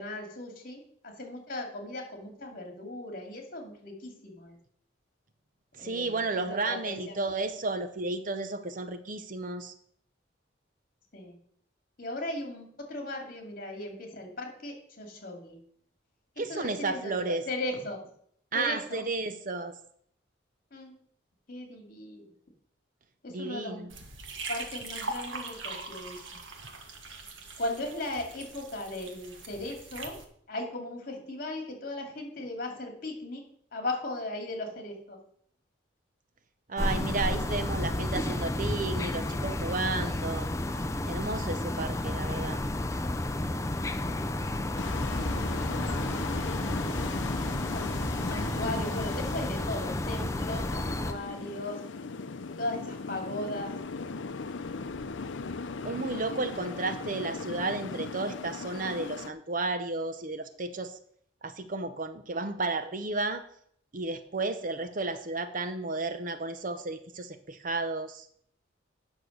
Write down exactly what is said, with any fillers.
al sushi, hace mucha comida con muchas verduras y eso es riquísimo. Es. Sí, Eh, bueno, los esa ramen y todo preparación. eso, los fideitos esos que son riquísimos. Sí. Y ahora hay un otro barrio, mira, ahí empieza el Parque Yoyogi. ¿Qué Eso son no esas tiene tanto. flores? Cerezos. Ah, Cerezos. cerezos. Mm, qué divino. Es uno de los Divino. parques más grandes de Tokio, de hecho. Cuando es la época del cerezo, hay como un festival que toda la gente va a hacer picnic abajo de ahí de los cerezos. Ay, mira, ahí vemos la gente haciendo picnic, los chicos jugando. Hermoso ese parque, la verdad. Hay varios, bueno, después de todo, templos, santuarios, todas esas pagodas. Es muy loco el contraste de la ciudad entre toda esta zona de los santuarios y de los techos así como con que van para arriba y después el resto de la ciudad tan moderna con esos edificios espejados.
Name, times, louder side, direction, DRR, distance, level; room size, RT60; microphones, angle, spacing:
voice 1, 0.0-4.6 5.8-7.3 11.1-11.4 12.0-15.6 16.4-18.0 18.5-19.0 20.7-21.0 21.5-22.3 23.2-23.9 24.5-26.2 27.6-30.2 30.5-33.5 33.7-35.2 45.1-46.2 46.8-47.2 47.5-48.0 48.3-51.8 52.6-53.8 56.1-56.4, left 1 dB, 45° left, 2 dB, 2.5 m, -37 dB
voice 2, 5.8-9.7 16.4-17.5 18.5-19.7 23.3-23.9 36.7-40.5 41.1-42.6 55.8-60.9 61.4-63.4 63.9-68.3, right 3 dB, 45° right, 10 dB, 0.7 m, -32 dB
pouring coffee, 23.9-30.2, right 3 dB, 75° right, 1.6 m, -41 dB
sound 1, 36.8-51.1, left 1 dB, 15° left, 0.5 m, -31 dB
sound 2, 44.8-59.3, left 4 dB, 75° left, 0.6 m, -38 dB
9.0 x 6.3 x 6.4 m, 0.65 s
head